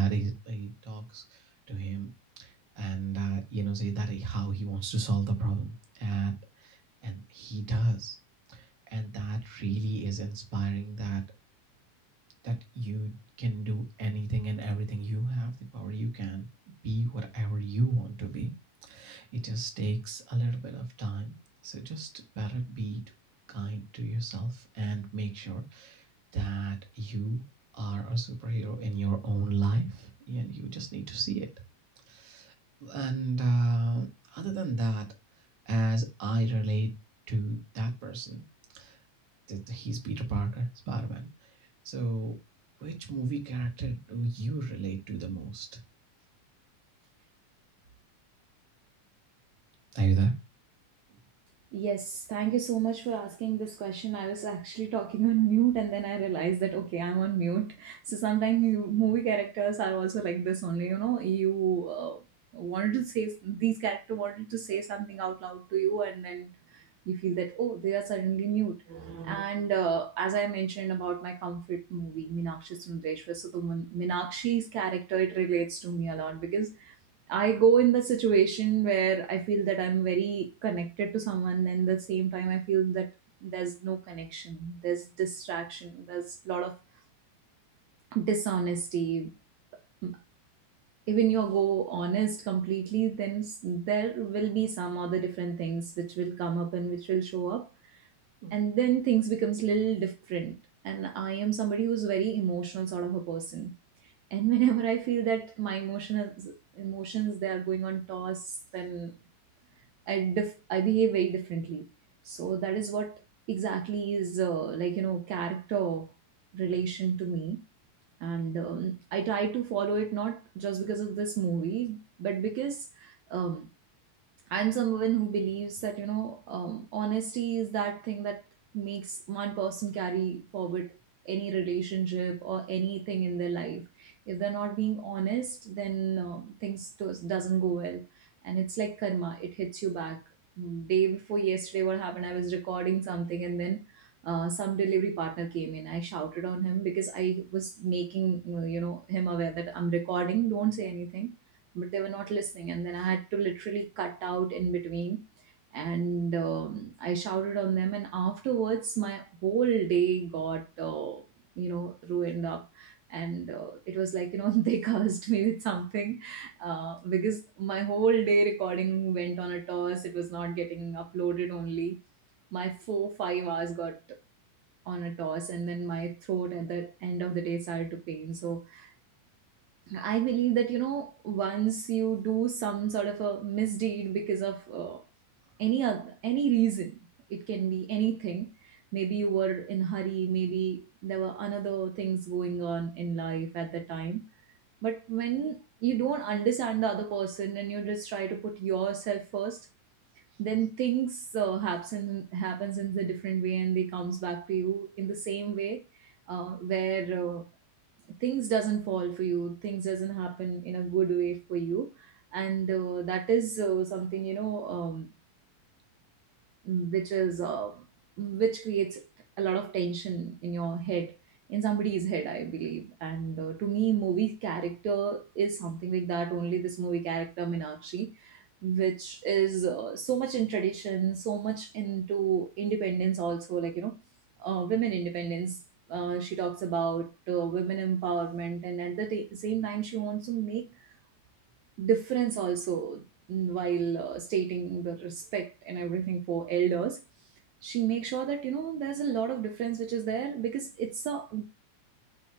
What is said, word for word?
that he, he talks to him, and uh, you know say that he, how he wants to solve the problem, and and he does. And that really is inspiring, that that you can do anything and everything. You have the power, you can be whatever you want to be. It just takes a little bit of time, so just better be kind to yourself and make sure that you are a superhero in your own life, and you just need to see it. And uh, other than that, as I relate to that person, th- he's Peter Parker, Spider-Man. So which movie character do you relate to the most? Are you there? Yes, thank you so much for asking this question. I was actually talking on mute and then I realized that okay, I'm on mute. So sometimes you, movie characters are also like this only, you know, you uh, wanted to say, these character wanted to say something out loud to you, and then you feel that oh, they are suddenly mute. And uh, as I mentioned about my comfort movie, Meenakshi Sundareshwar, so the Min- Meenakshi's character, it relates to me a lot because I go in the situation where I feel that I'm very connected to someone, and at the same time I feel that there's no connection, there's distraction, there's a lot of dishonesty. Even you go honest completely, then s- there will be some other different things which will come up and which will show up, and then things becomes a little different. And I am somebody who's very emotional sort of a person, and whenever I feel that my emotions emotions they are going on toss, then I dif- I behave very differently. So that is what exactly is uh, like you know character relation to me. And um, I try to follow it not just because of this movie, but because um, I'm someone who believes that you know um, honesty is that thing that makes one person carry forward any relationship or anything in their life. If they're not being honest, then um, things do- doesn't go well, and it's like karma. It hits you back. Day before yesterday, what happened? I was recording something, and then uh, some delivery partner came in. I shouted on him because I was making uh, you know him aware that I'm recording. Don't say anything, but they were not listening, and then I had to literally cut out in between, and um, I shouted on them, and afterwards my whole day got uh, you know ruined up. And uh, it was like you know they cursed me with something uh, because my whole day recording went on a toss. It was not getting uploaded. Only my four five hours got on a toss, and then my throat at the end of the day started to pain. So I believe that you know once you do some sort of a misdeed because of uh, any other any reason, it can be anything. Maybe you were in hurry, maybe there were another things going on in life at the time. But when you don't understand the other person and you just try to put yourself first, then things uh, happen happens in a different way, and they comes back to you in the same way, uh, where uh, things doesn't fall for you, things doesn't happen in a good way for you. And uh, that is uh, something you know um, which is uh, which creates a lot of tension in your head, in somebody's head, I believe. And uh, to me, movie character is something like that only. This movie character Minakshi, which is uh, so much in tradition, so much into independence also, like you know uh, women independence. Uh, she talks about uh, women empowerment, and at the ta- same time she wants to make difference also, mm, while uh, stating the respect and everything for elders. She makes sure that you know there's a lot of difference which is there, because it's a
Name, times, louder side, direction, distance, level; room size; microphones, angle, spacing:
voice 1, 0.0-2.1 2.4-8.2 8.5-11.2 12.4-16.5 16.8-18.5 18.8-21.4 21.6-23.0 23.5-26.0 26.3-27.4 27.7-31.5 32.1-32.5 32.8-35.0 35.7-36.9 37.3-38.4 38.7-39.0 39.5-41.5 41.8-42.3 42.8-45.8 49.9-50.3 98.4-98.5 149.7-149.9, right 3 dB, 45° right, 1.6 m, -32 dB
voice 2, 51.7-62.2 62.5-77.0 77.3-83.1 83.4-86.8 88.1-89.3 89.7-90.2 91.1-98.0 98.5-100.6 100.8-103.7 104.3-109.1 110.1-111.9 112.2-113.2 113.5-116.1 116.5-117.6 118.2-123.7 124.5-128.4 128.7-131.0 131.3-140.2 140.6-151.3 151.8-155.2 155.7-161.3 161.6-172.0 172.5-174.2 174.9-178.9 179.9-185.0 185.6-187.0 187.3-194.2 194.8-199.7 200.4-207.5 208.1-215.1 216.7-217.8 218.2-219.1 219.4-221.2 221.5-234.0 234.4-235.6 235.9-240.9 241.8-243.0 243.3-247.0 247.6-251.5, right 8 dB, 75° right, 1.9 m, -30 dB
7.4 x 2.8 x 5.7 m
omnidirectional pair, 3.5 m